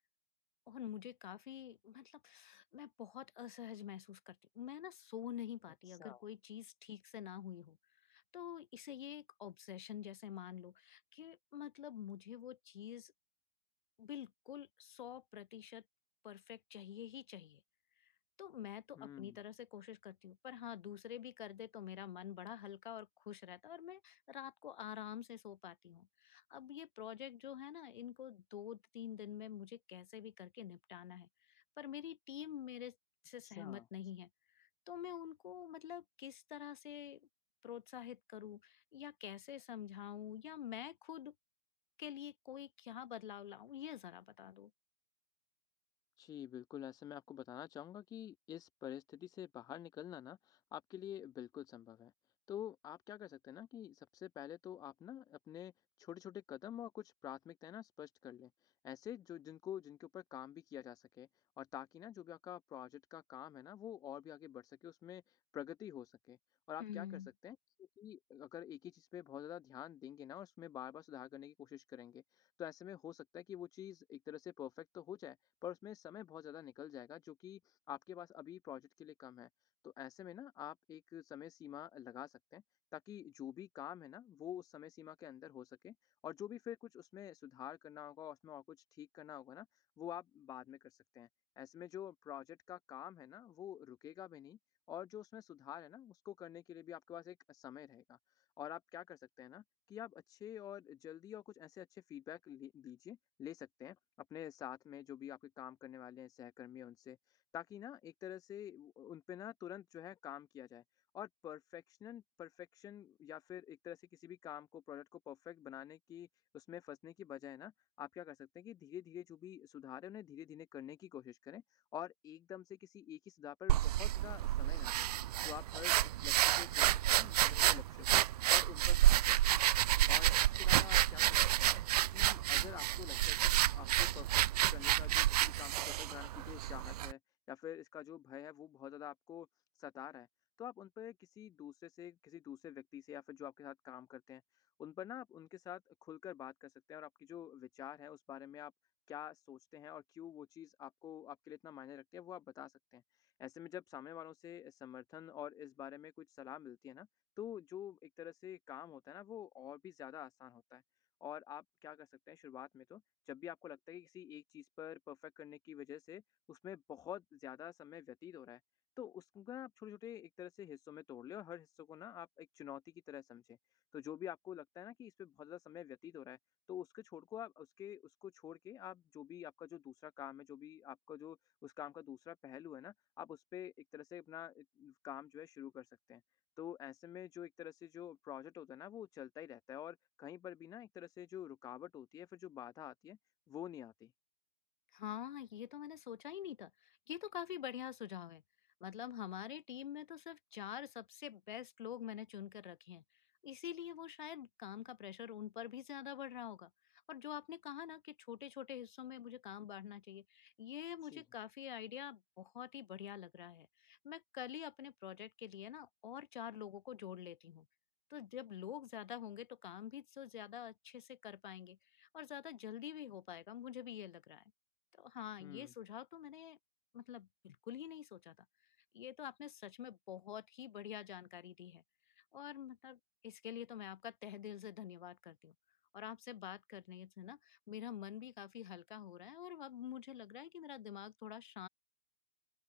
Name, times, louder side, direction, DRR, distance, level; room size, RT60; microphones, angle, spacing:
voice 1, 0.7-7.8 8.1-13.1 14.0-15.8 16.2-17.6 18.4-32.9 33.2-34.3 34.5-37.3 37.6-41.3 42.0-44.7 66.8-67.3 194.9-198.4 198.8-203.0 203.4-217.7 218.1-224.4 225.0-226.6 226.9-228.4 228.9-231.8 232.3-235.5 235.9-241.7, left 11 dB, 50° left, 6.8 m, -47 dB
voice 2, 5.9-6.2 19.0-19.4 33.4-33.8 46.2-52.1 52.5-55.7 56.0-58.5 58.8-61.3 61.6-66.4 66.7-67.1 67.4-75.4 75.6-79.5 79.8-82.6 82.9-85.9 86.2-89.7 90.0-91.3 91.6-94.6 94.9-104.0 104.3-110.8 111.1-116.3 116.5-117.7 118.0-125.1 125.4-129.7 130.1-131.8 132.1-134.4 134.7-137.2 137.5-139.5 139.8-140.3 140.6-148.7 149.1-157.1 157.4-160.8 161.2-163.0 163.3-166.2 166.5-168.6 169.0-173.6 173.9-176.4 176.7-181.4 181.6-186.2 186.6-193.2 193.5-194.1 211.1-211.2 225.4-225.7, left 11 dB, 10° left, 1.3 m, -49 dB
sound 1, 123.7-137.1, right 13 dB, 40° right, 1.3 m, -30 dB
open air
hypercardioid pair, 160°, 30 cm